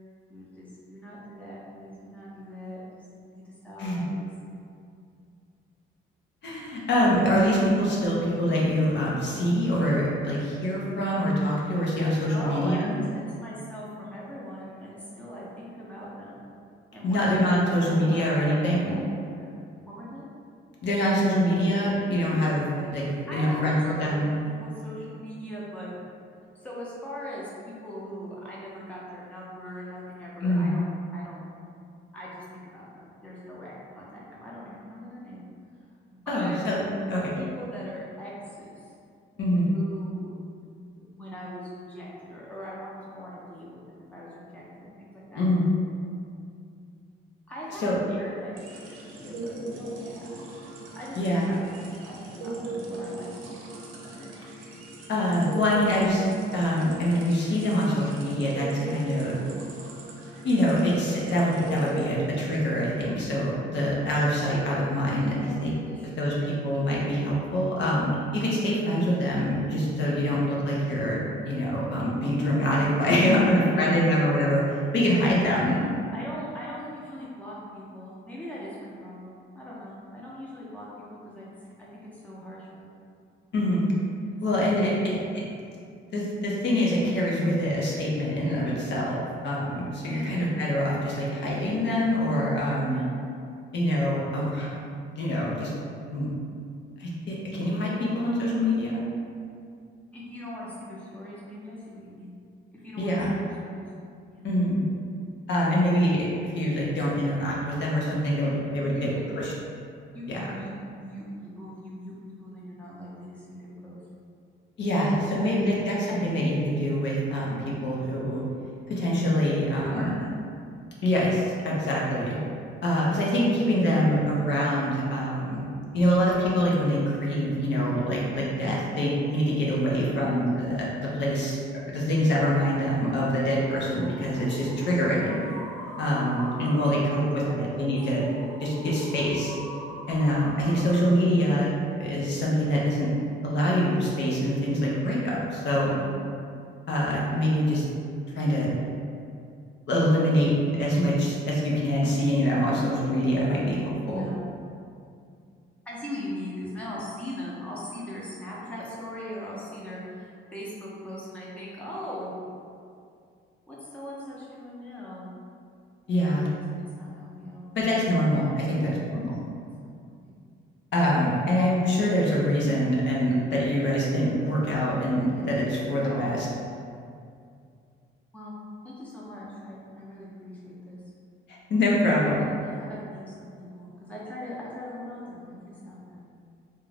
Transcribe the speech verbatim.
just "Do not do that, please do not do that, just you need to stop, please." Um, are these people still people that you, um, see or, like, hear from or talk to or see on social No, I media? distance myself from everyone, and still I think about them, and when No, they're I not on do social media or anything? What was that? They're not on social media? You don't have, like, I any have friends with other them? people's social media, but so as far as people who I never got their number, nothing ever, I Mhm. don't I don't I just think about them. There's no way I could contact them. I don't even remember their name. Oh, But so okay. people that are exes Mhm. who when I was rejected or or I almost go on a date with them if I was rejected and things like that. Mhm. I So haven't verified their social media, but yeah, I just think Yeah. about them. I think about them more or less. Uh, well, I mean, I just, um, and if you see them on social media, that's kind of you know, it's that would that would be a a trigger, I think. So the out of sight, out of mind, I think with those people might be helpful. Um, you could stay friends with them just so you don't look like you're, you know, um, being dramatic by unfriending them or whatever. But you can hide them. I don't I don't usually block people. Maybe that is my problem. I don't know. I don't usually block people 'cause I just I think it's so harsh of me. Mhm. Well, and it it it the the thing is it carries with it a statement in and of itself. Um, so you're kind of better off just, like, hiding them or, um, you know, um, you know, just m I thi can you hide people on social media? If you don't wanna see their stories, maybe I see what you mean. If you don't wanna Yeah. see their stories. Yeah. Mhm. Um, and maybe if you, like, don't interact with them or something, they would they would get Mute pushed you yeah. mean mute mute people? If you mute people, then you're not likely to see their post. Yeah, so maybe like, that's something that you could do with, um, people who potentially, Who hurt um me. yes, exactly. Uh, 'cause I think keeping them around, um you know, a lot of people, like, when they grieve, you know, like like death, they need to get away from the the place or the things that remind them of the dead person because it's just triggering. Um, and while they cope with it, they need to just get space. And, um, I think social media is something that doesn't allow you space in things like breakups. So, uh, maybe just trying to eliminate as much as you can seeing them on social media might be helpful. Yeah. I see what you mean, 'cause then I'll see them. I'll see their Snapchat story or I'll see their Facebook post and I think, "Oh" "what's so and such doing now?" Yeah. It's it's not healthy at all. But that's normal. I think that's normal. It's not healthy. Um, and I'm sure there's a reason and that you guys didn't work out and that it's for the best. Well, thank you so much. I I really appreciate this. No problem. Yeah, I gotta think some people 'cause I try to I try to hold on to them. I can't stop that.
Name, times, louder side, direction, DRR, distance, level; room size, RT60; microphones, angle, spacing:
voice 1, 0.3-3.0 3.3-4.3 12.2-16.5 16.9-17.3 17.5-19.6 19.9-20.3 23.3-26.0 26.6-31.4 32.1-35.4 36.1-36.6 37.1-38.8 39.7-40.3 41.1-45.4 47.5-50.4 50.9-54.4 65.3-66.5 73.3-74.1 76.1-82.9 84.5-85.6 90.1-90.4 92.9-93.2 100.1-102.3 102.7-103.9 104.3-104.5 105.6-105.9 108.2-108.6 108.9-109.4 110.1-111.2 111.6-114.0 115.1-115.7 119.9-120.3 129.9-130.2 134.7-134.9 136.7-136.8 137.1-138.0 140.8-141.2 154.0-154.4 155.9-162.3 163.7-165.4 167.0-168.2 168.6-168.9 169.8-169.9 170.2-170.3 176.0-176.6 178.3-178.5 178.8-181.0 182.2-186.3, equal, 5° left, -6 dB, 0.6 m, -40 dB
voice 2, 6.4-13.0 17.0-19.0 20.8-23.0 23.3-24.3 30.4-30.7 36.3-36.8 37.1-37.2 39.4-39.7 45.3-45.7 47.8-48.0 51.2-51.5 55.1-56.3 56.5-59.4 60.4-65.7 66.2-71.2 71.4-74.7 74.9-75.9 83.5-83.9 84.4-85.4 86.1-93.0 93.7-94.8 95.1-95.7 96.1-96.3 97.0-99.0 103.0-103.3 104.4-104.8 105.5-109.5 110.3-110.4 114.8-117.6 117.8-118.4 118.9-120.1 121.0-122.4 122.8-125.6 125.9-131.6 131.9-135.4 136.0-138.2 138.6-139.5 140.1-141.7 142.0-143.1 143.4-146.0 146.9-147.8 148.3-148.7 149.9-150.5 150.8-154.2 166.1-166.5 167.7-169.3 170.9-176.5 181.7-182.4, equal, 60° left, -4 dB, 0.6 m, -25 dB
sound 1, 48.5-62.1, right 2 dB, 90° right, 0.5 m, -39 dB
sound 2, 132.6-141.1, left 1 dB, 35° left, 1.0 m, -42 dB
2.5 x 2.2 x 3.2 m, 2.4 s
cardioid pair, 90°, 20 cm